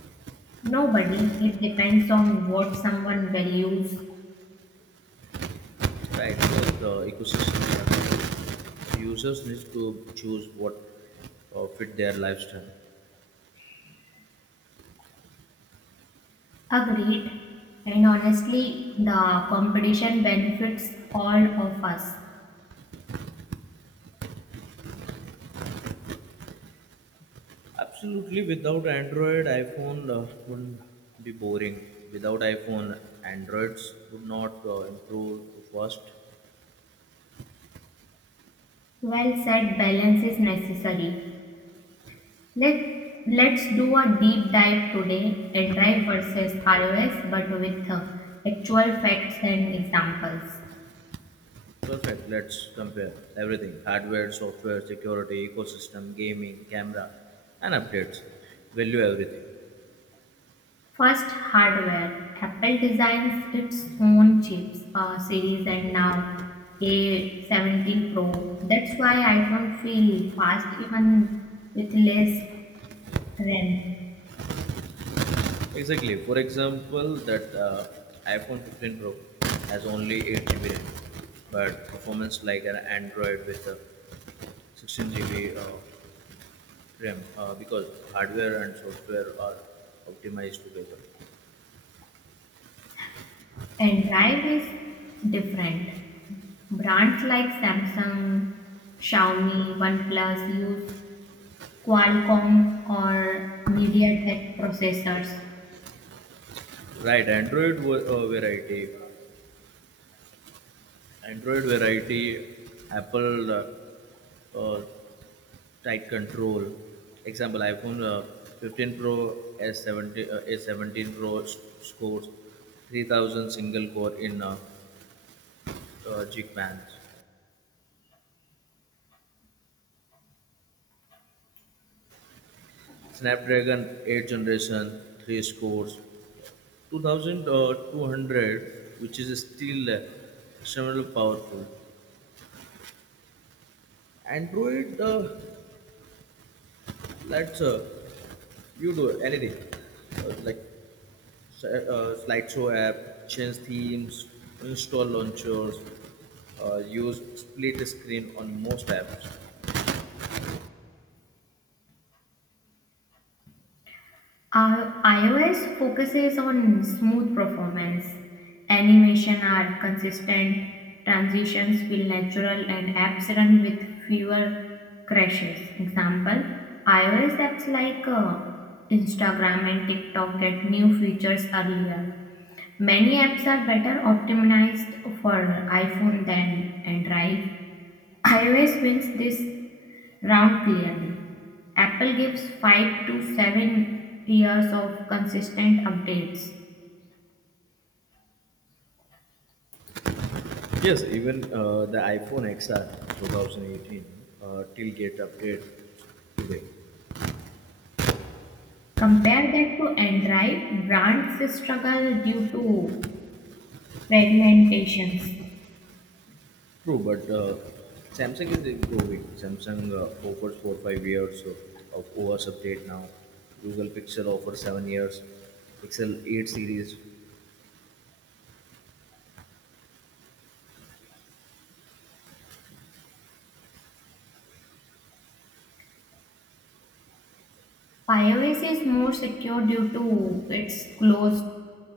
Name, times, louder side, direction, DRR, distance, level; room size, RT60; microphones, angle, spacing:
voice 1, 0.6-3.8 16.7-17.2 17.9-20.7 21.1-22.0 39.0-41.3 42.6-42.8 43.3-48.1 48.4-50.4 61.0-66.3 66.8-71.3 71.7-72.3 73.4-73.9 93.0-93.1 93.8-94.7 95.2-95.9 96.3-96.4 96.7-98.5 99.0-100.9 101.8-105.4 163.9-164.0 164.5-168.1 168.7-170.7 171.1-174.6 175.1-176.5 176.9-178.4 178.9-182.1 182.6-187.4 188.2-189.4 189.9-191.2 191.8-193.9 194.3-196.5 209.0-213.0 214.1-215.3 238.1-241.4, left 1 dB, 20° left, 4 dB, 0.8 m, -22 dB
voice 2, 5.3-10.0 10.2-10.7 11.5-12.7 23.1-23.3 24.5-25.2 25.5-26.2 27.7-30.8 31.3-31.8 32.1-33.0 33.2-35.4 35.7-36.0 51.8-57.1 57.6-58.1 58.7-59.3 73.1-73.2 74.4-77.9 78.3-79.1 79.4-81.2 81.5-83.8 84.9-85.8 87.0-87.9 88.1-89.5 90.1-90.9 93.2-93.3 93.6-93.7 101.6-101.7 103.8-104.0 106.1-106.2 106.5-109.1 111.2-112.4 112.9-113.7 114.5-114.9 115.8-116.7 117.2-118.2 118.6-119.3 119.6-121.5 122.0-122.2 122.9-124.6 125.7-126.8 133.2-134.9 135.3-135.9 136.9-138.6 139.0-140.0 140.6-141.7 142.5-142.6 144.3-145.3 147.0-147.8 148.2-148.3 148.8-149.6 150.1-150.5 151.6-153.0 153.3-154.2 154.6-155.8 156.6-157.2 157.6-159.4 159.6-160.6 200.0-205.6 206.4-206.6 207.1-207.3 208.0-208.1 209.1-209.2 212.9-213.0 213.9-214.1 216.9-217.6 218.1-221.5 221.9-223.1 223.6-225.1 225.9-226.9, right 5 dB, 80° right, 13 dB, 0.4 m, -29 dB
22.5 x 9.7 x 2.8 m, 2.2 s
head